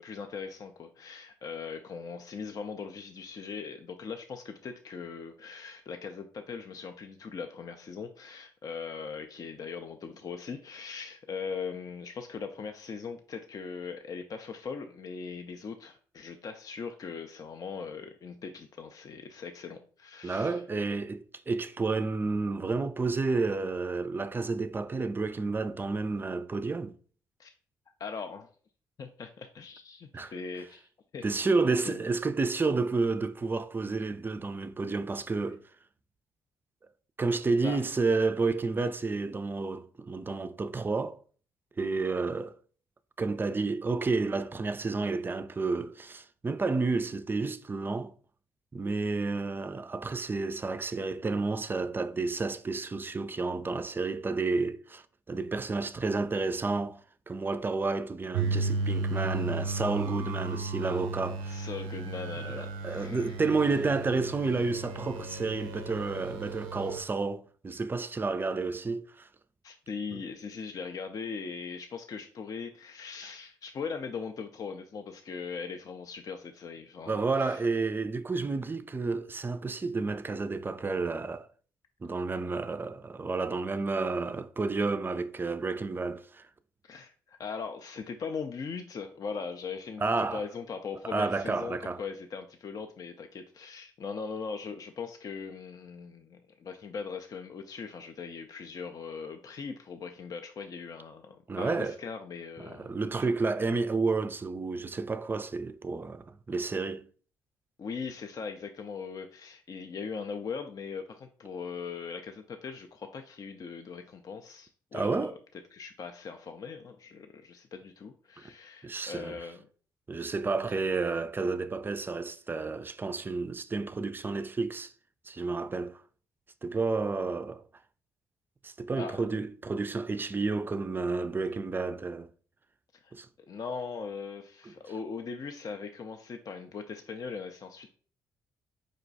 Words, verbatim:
plus intéressant, quoi. Euh, quand on s'est mise vraiment dans le vif du sujet. Donc là, je pense que peut-être que La Casa de Papel, je me souviens plus du tout de la première saison, euh, qui est d'ailleurs dans mon top trois aussi. Euh, je pense que la première saison, peut-être que elle est pas folle, mais les autres, je t'assure que c'est vraiment euh, une pépite, hein. C'est, c'est excellent. Là, ouais. Et, et tu pourrais m- vraiment poser euh, La Casa de Papel et Breaking Bad dans le même euh, podium? Alors, c'est, T'es sûr, d'ess- est-ce que tu es sûr de, pou- de pouvoir poser les deux dans le même podium? Parce que, comme je t'ai dit, bah, c'est- Breaking Bad, c'est dans mon, dans mon top trois. Et euh, comme tu as dit, ok, la première saison, elle était un peu, même pas nulle, c'était juste lent. Mais euh, après, c'est, ça a accéléré tellement, ça, t'as des aspects sociaux qui rentrent dans la série, t'as des, t'as des personnages très intéressants comme Walter White ou bien Jesse Pinkman, euh, Saul Goodman aussi, l'avocat. Saul Goodman, ah là là. Euh, tellement il était intéressant, il a eu sa propre série Better, euh, Better Call Saul. Je sais pas si tu l'as regardé aussi. Si, si, si, je l'ai regardé et je pense que je pourrais, je pourrais la mettre dans mon top trois honnêtement, parce que elle est vraiment super, cette série. Bah Enfin, voilà, et, du coup je me dis que c'est impossible de mettre Casa de Papel euh, dans le même, euh, voilà, dans le même euh, podium avec euh, Breaking Bad. alors, c'était pas mon but. Voilà, j'avais fait une Ah, comparaison par rapport aux ah premières d'accord, saisons, comme d'accord. quoi elles étaient un petit peu lentes, mais t'inquiète. Non, non, non, non, je, je pense que hum, Breaking Bad reste quand même au-dessus. Enfin, je veux dire, il y a eu plusieurs euh, prix pour Breaking Bad. Je crois qu'il y a eu un, pas un Ouais, Oscar, mais euh, euh, le truc là, Emmy Awards ou je sais pas quoi, c'est pour euh, les séries. oui, c'est ça, exactement. Ouais, ouais. Et il y a eu un award, mais euh, par contre, pour euh, La Casa de Papel, je crois pas qu'il y ait eu de, de récompense. Ou Ah ouais? alors, euh, peut-être que je suis pas assez informé, hein, je, je sais pas du tout. Je sais, Euh, je sais pas, après euh, Casa de Papel, ça reste, euh, je pense, une, c'était une production Netflix, si je me rappelle. C'était pas, euh, c'était pas une ah, produ- production H B O comme euh, Breaking Bad. euh. non, euh, au, au début, ça avait commencé par une boîte espagnole et c'est ensuite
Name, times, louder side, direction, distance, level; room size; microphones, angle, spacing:
voice 1, 0.0-20.6 27.4-27.5 28.0-28.5 29.0-30.9 31.1-31.3 31.8-32.0 37.6-37.8 61.5-63.4 69.6-77.6 86.8-103.3 107.8-115.3 115.7-119.7 129.0-129.1 132.9-133.1 133.5-137.9, left 5 dB, 45° left, 0.5 m, -40 dB
voice 2, 20.2-27.0 30.1-30.3 31.2-35.6 37.2-41.2 41.8-42.6 43.2-48.1 48.7-57.0 57.3-61.7 62.6-69.3 77.1-81.5 82.0-86.4 90.0-90.4 91.0-92.0 101.5-102.0 102.7-107.0 114.9-115.4 118.8-119.4 120.1-124.9 125.3-126.0 126.6-127.6 128.6-132.3 133.1-133.3 134.7-134.8, right 3 dB, 25° right, 0.4 m, -31 dB
sound 1, 58.3-67.0, right 3 dB, 85° right, 0.4 m, -34 dB
5.0 x 2.2 x 3.9 m
hypercardioid pair, 50°, 9 cm